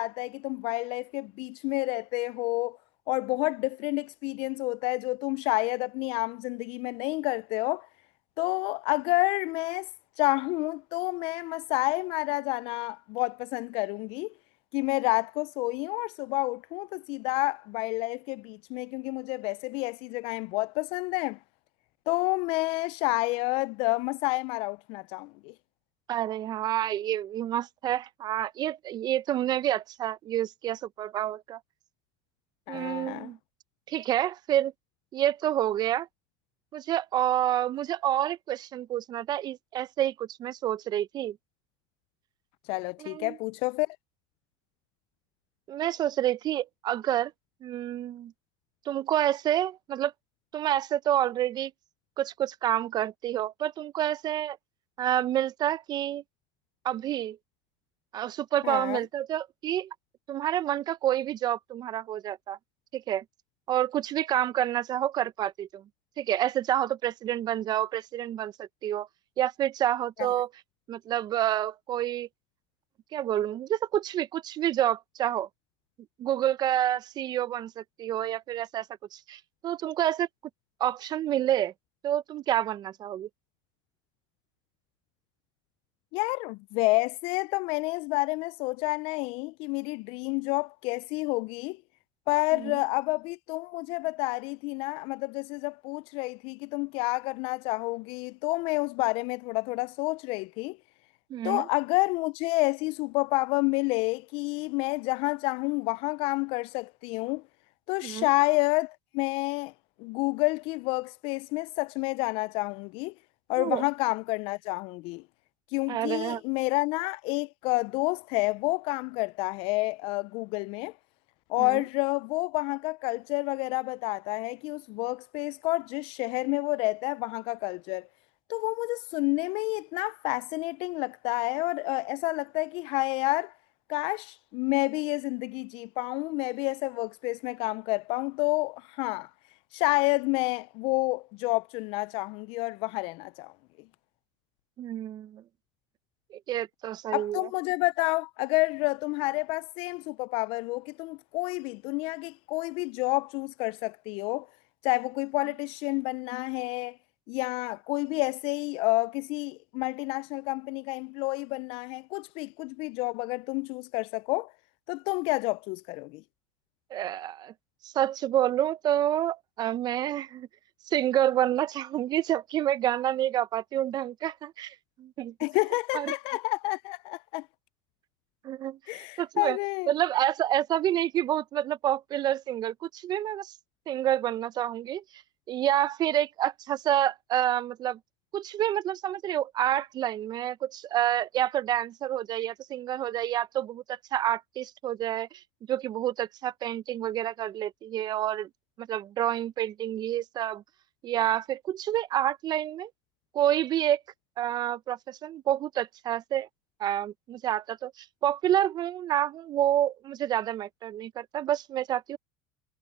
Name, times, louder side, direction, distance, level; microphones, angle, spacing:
voice 1, 0.0-2.8 3.1-7.9 8.4-9.9 10.2-14.3 14.7-21.4 22.1-25.5 32.7-33.3 42.7-43.9 58.6-59.0 86.1-91.8 92.3-100.8 101.4-107.4 107.9-109.7 110.0-113.1 113.5-115.2 115.7-120.9 121.5-128.0 128.5-133.5 133.9-139.3 139.7-143.5 147.1-154.5 154.8-157.0 157.3-164.5 164.9-166.2 175.4-177.5 178.9-179.9, left 24 dB, 60° left, 0.4 m, -29 dB
voice 2, 26.1-31.6 32.7-33.4 33.9-34.7 35.1-36.1 36.7-41.4 43.0-43.4 45.7-47.3 47.6-48.3 48.9-50.1 50.5-51.7 52.2-54.6 55.0-56.2 56.8-57.4 58.1-59.9 60.3-62.6 62.9-63.2 63.7-65.8 66.2-69.1 69.4-70.5 70.9-72.3 73.1-75.5 76.2-78.9 79.1-80.3 80.8-81.7 82.0-83.3 92.6-92.8 101.3-101.7 108.0-108.3 113.6-113.8 115.9-116.4 121.6-121.8 144.8-145.4 146.3-147.5 166.9-167.5 167.8-170.5 170.9-175.3 175.9-176.1 178.4-179.6 179.9-183.5 183.9-185.0 185.5-188.0 188.3-195.3 195.7-198.5 198.8-200.6 201.0-202.9 203.3-204.0 204.4-206.5 206.8-212.2, right 12 dB, 40° right, 0.7 m, -28 dB
supercardioid pair, 110°, 10 cm